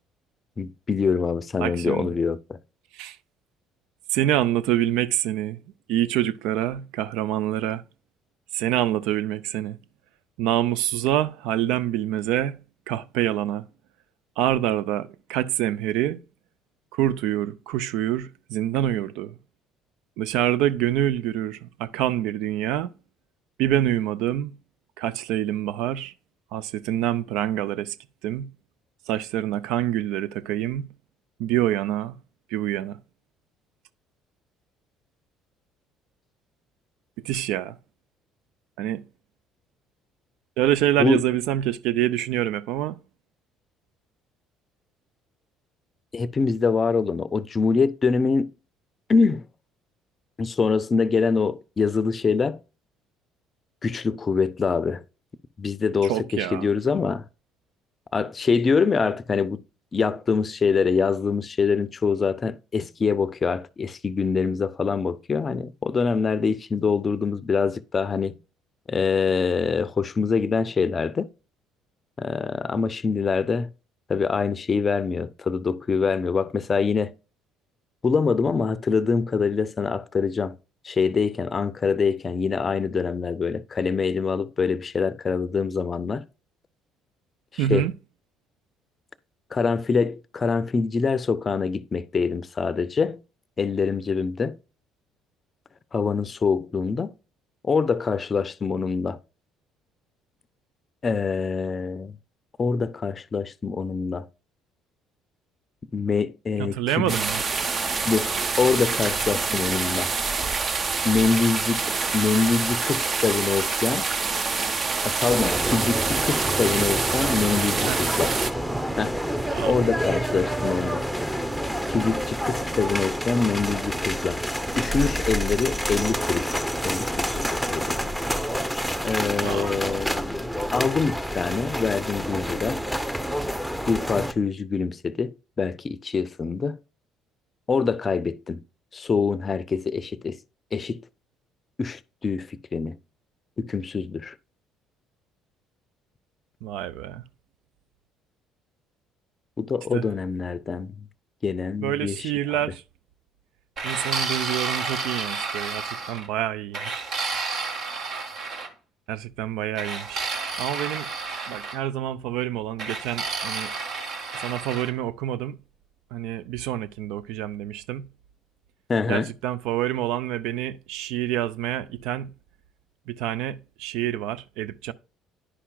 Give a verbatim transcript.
Biliyorum abi, sen önce onu Aksiyon. bir yokla. Seni anlatabilmek seni. İyi çocuklara, kahramanlara. Seni anlatabilmek seni. Namussuza, halden bilmeze, kahpe yalana. Ard arda kaç zemheri, kurt uyur, kuş uyur, zindan uyurdu. Dışarıda gönül gürür, akan bir dünya. Bir ben uyumadım, kaç leylim bahar. Hasretinden prangalar eskittim. Saçlarına kan gülleri takayım. Bir o yana, bir bu yana. Müthiş ya. Hani böyle şeyler Bu yazabilsem keşke diye düşünüyorum hep ama hepimizde var olan o, o Cumhuriyet döneminin sonrasında gelen o yazılı şeyler güçlü, kuvvetli abi. Bizde de olsa çok keşke ya. diyoruz ama a- şey diyorum ya, artık hani bu yaptığımız şeylere, yazdığımız şeylerin çoğu zaten eskiye bakıyor, artık eski günlerimize falan bakıyor. Hani o dönemlerde içini doldurduğumuz birazcık daha hani eee, hoşumuza giden şeylerdi. Eee, ama şimdilerde tabii aynı şeyi vermiyor, tadı dokuyu vermiyor. Bak mesela yine bulamadım ama hatırladığım kadarıyla sana aktaracağım. Şeydeyken, Ankara'dayken yine aynı dönemler, böyle kalemi elime alıp böyle bir şeyler karaladığım zamanlar. Hı hı. Şey, karanfile, Karanfilciler Sokağı'na gitmekteydim sadece. Ellerim cebimde. Havanın soğukluğunda. Orada karşılaştım onunla. Ee, Orada karşılaştım onunla. Me, e, kim? Hatırlayamadım mı? Bu. Orada karşılaştım onunla. Mendilci, Mendilci Kız kitabını okuyan, ha, pardon, Fizikçi Kız kitabını okuyan Mendilci Kızlar. Heh, orada karşılaştım onunla. Fizikçi Kız kitabını okuyan Mendilci Kızlar. Üşümüş elleri, elli kuruş. elli kuruş istiyordu. Ee, Aldım iki tane, verdim Gülcü'den. Bir parça yüzü gülümsedi. Belki içi ısındı. Orada kaybettim. Soğuğun herkese eşit es- eşit üşüttüğü fikrini. Hükümsüzdür. Vay be. Bu da o İşte dönemlerden gelen böyle bir şey abi. şiirler insanın duygularını çok iyi yansıtıyor. Gerçekten bayağı iyiymiş. Gerçekten bayağı iyiymiş. Ama benim bak her zaman favorim olan geçen hani sana favorimi okumadım. Hani bir sonrakinde okuyacağım demiştim. Hı hı. Gerçekten favorim olan ve beni şiir yazmaya iten bir tane şiir var. Edip Can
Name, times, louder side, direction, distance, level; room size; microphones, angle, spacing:
voice 1, 0.6-2.6 41.0-41.2 46.1-48.5 49.1-49.5 50.4-52.6 53.8-55.0 55.6-57.2 58.1-59.6 59.9-68.4 68.9-71.3 72.2-73.7 74.1-77.1 78.0-80.6 80.8-86.2 87.5-87.9 89.5-93.2 93.6-94.6 95.9-97.1 97.6-99.2 101.0-102.2 102.6-104.3 105.9-107.1 108.1-110.1 111.0-111.8 112.1-114.1 115.0-118.3 119.0-119.2 119.6-121.0 121.9-124.4 124.7-127.4 127.7-128.0 129.0-132.8 133.9-136.8 137.7-138.6 138.9-140.4 140.7-141.0 141.8-142.9 143.6-144.3 149.6-151.1 151.4-152.3 168.9-169.3, left 5 dB, 35° left, 0.5 m, -25 dB
voice 2, 1.6-2.1 2.9-3.2 4.1-5.6 5.9-7.8 8.5-9.8 10.4-12.6 12.9-13.7 14.4-16.2 16.9-19.4 20.2-22.9 23.6-24.6 25.0-26.1 26.5-28.0 28.2-28.5 29.1-30.9 31.4-32.2 32.5-33.0 37.2-37.8 38.8-39.0 40.6-43.0 56.0-56.7 87.6-87.9 106.6-107.4 117.9-118.0 119.5-119.8 129.3-129.9 146.6-147.2 149.9-150.0 151.8-152.8 153.8-157.1 159.1-161.1 161.5-163.7 164.3-165.6 166.1-168.1 169.1-172.3 173.1-174.9, right 12 dB, 75° right, 0.3 m, -26 dB
sound 1, 107.1-118.5, right 4 dB, 40° right, 0.7 m, -26 dB
sound 2, 115.3-134.3, equal, 5° right, 0.7 m, -28 dB
sound 3, 153.8-156.3 156.7-158.7 159.8-161.8 162.8-164.9, right 4 dB, 60° right, 1.2 m, -31 dB
9.9 x 5.6 x 2.3 m
hypercardioid pair, 65°, 0 cm